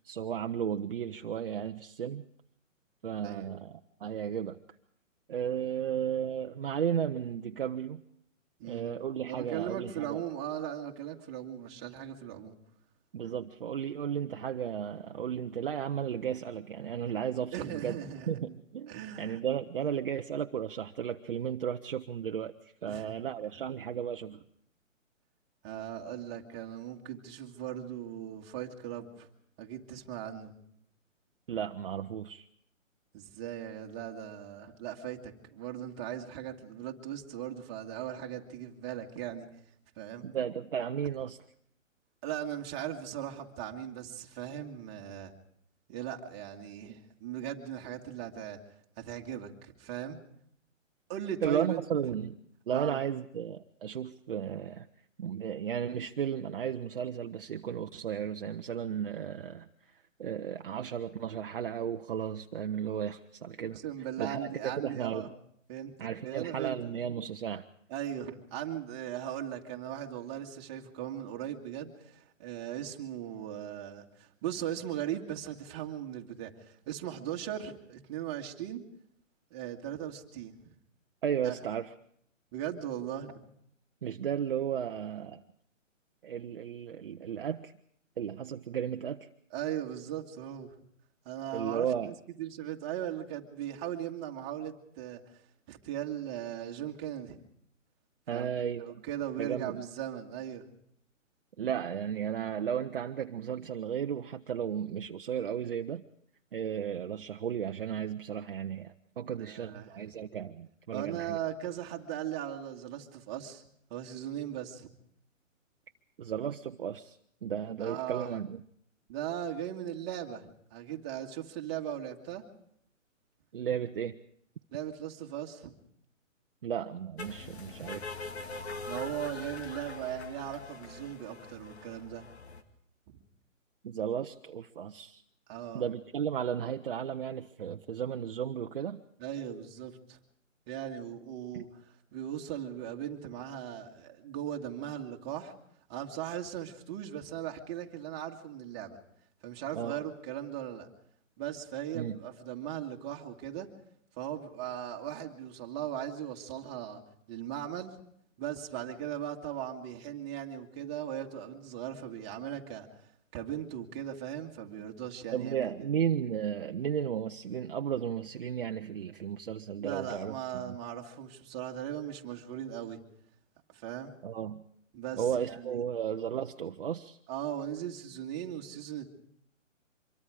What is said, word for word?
بس هو عامله كبير شوية يعني في السن، ايوه. فهيعجبك. أه ما علينا من ديكابريو. أه امم قول لي انا حاجة قول بكلمك لي في العموم، حاجة اه لا انا بكلمك في العموم، مش قال حاجه في العموم. بالظبط. فقول لي قول لي انت حاجة. قول لي انت. لا يا عم، انا اللي جاي اسألك، يعني انا اللي عايز افصل بجد. يعني ده ده انا اللي جاي اسألك، ورشحت لك فيلمين تروح تشوفهم دلوقتي، فلا رشح لي حاجة بقى اشوفها. اقول لك انا ممكن تشوف برضو فايت كلاب، اكيد تسمع عنه. لا ما اعرفوش. ازاي يا- لا ده لا فايتك برضو، انت عايز حاجه بلاد تويست برضو، فده اول حاجه تيجي في بالك يعني، فاهم. ده ده بتاع مين اصلا؟ لا انا مش عارف بصراحه بتاع مين، بس فاهم آه، يا لا يعني بجد من الحاجات اللي هت... هتعجبك، فاهم. قول لي طب لو طيب انا انت. مثلا، لو انا اه عايز اشوف آه، يعني مش فيلم، انا عايز مسلسل بس يكون قصير، زي مثلا آه، آه، عشرة اتناشر حلقة وخلاص، فاهم اللي هو يخلص على كده. اقسم بالله والحلقة عندي كده كده عندي احنا عارف اه فهمتك، عارفين انا الحلقة ان فهمتك. هي نص ساعة. ايوه عند آه، هقول لك انا واحد والله لسه شايفه كمان من قريب بجد. آه اسمه آه بص هو اسمه غريب بس هتفهمه من البتاع. اسمه حداشر اتنين وعشرين آه تلاتة وستين. ايوه يا اسطى آه عارف. بجد والله. مش ده اللي هو ال ال ال القتل اللي حصل في جريمة قتل؟ ايوه بالظبط هو. انا ما اللي اعرفش ناس هو كتير شافته، ايوه اللي كان بيحاول يمنع محاولة آه اغتيال آه جون كينيدي في امريكا ايوه وكده، ده وبيرجع جامد. بالزمن، ايوه. لا يعني انا لو انت عندك مسلسل غيره، حتى لو مش قصير قوي زي ده، آه، رشحولي، عشان عايز بصراحة يعني فقد الشغف آه وعايز ارجع اتفرج على حاجة. انا كذا حد قال لي على ذا لاست اوف اس، هو سيزونين بس. ذا لاست اوف اس ده ده بيتكلم اه عن ايه؟ ده جاي من اللعبة، اكيد شفت اللعبة او لعبتها. لعبة ايه؟ لعبة لاست اوف اس. لا مش مش عارف. ما هو جاي من اللعبة، يعني ليها علاقة بالزومبي اكتر والكلام ده. ذا لاست اوف اس ده اه بيتكلم على نهاية العالم يعني في في زمن الزومبي وكده. ايوه بالظبط. يعني وبيوصل بيبقى بنت معاها جوه دمها اللقاح. انا بصراحة لسه ما شفتوش، بس انا بحكي لك اللي انا عارفه من اللعبة، فمش عارف اه. غيروا الكلام ده ولا لا. بس فهي مم. بيبقى في دمها اللقاح وكده، فهو بيبقى واحد بيوصل لها وعايز يوصلها للمعمل. بس بعد كده بقى طبعا بيحن يعني وكده، وهي بتبقى بنت صغيرة فبيعاملها ك كبنت وكده، فاهم، فبيرضاش يعني طب يعمل كده. مين آه، مين الممثلين، ابرز الممثلين يعني في ال- في المسلسل ده لا لو لا تعرف؟ ما ما اعرفهمش بصراحة، تقريبا مش مشهورين قوي، فاهم. اه. هو بس اسمه يعني ذا لاست اوف اس. اه هو نزل سيزونين والسيزون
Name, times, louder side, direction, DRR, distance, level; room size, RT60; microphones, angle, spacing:
voice 1, 0.0-2.2 3.0-4.6 5.3-8.0 8.6-10.2 13.1-18.0 18.3-24.4 31.5-32.5 40.2-41.4 51.4-52.3 52.7-54.9 55.2-63.8 64.2-65.3 66.0-67.6 81.2-81.9 84.0-85.4 86.2-87.7 88.2-89.3 91.5-92.1 98.3-98.9 99.4-99.8 101.6-106.0 106.5-111.4 116.2-118.6 123.5-124.2 126.6-128.1 133.8-135.2 135.7-139.0 141.5-141.6 149.7-150.0 151.9-152.2 165.3-170.8 174.2-174.6 175.1-177.2, right 9 dB, 45° right, 5 dB, 0.9 m, -34 dB
voice 2, 8.6-8.9 9.3-12.6 17.5-18.4 18.9-19.4 22.9-23.1 25.6-29.3 29.6-30.5 33.1-39.5 40.0-40.3 42.2-45.3 45.9-48.6 49.0-50.2 51.1-51.9 52.7-53.0 63.6-65.3 65.7-67.0 67.9-78.8 79.5-80.6 81.4-81.6 82.5-83.4 89.5-90.7 91.3-95.4 95.7-97.4 98.3-98.5 98.8-100.7 109.4-109.9 110.9-113.6 113.9-114.9 117.8-118.3 119.1-122.4 124.7-125.7 128.9-132.2 133.1-133.2 135.5-135.8 139.2-140.2 140.7-141.7 142.1-145.5 145.9-149.0 149.4-150.9 151.4-153.7 154.2-157.0 157.3-157.9 158.4-162.9 163.3-165.9 169.8-173.0 173.7-174.1 174.9-175.8 177.3-179.1, right 10 dB, 20° right, 2 dB, 1.9 m, -38 dB
sound 1, 127.2-132.6, left 3 dB, 55° left, 2.3 m, -43 dB
25.5 x 23.0 x 4.9 m, 0.68 s
hypercardioid pair, 160°, 40 cm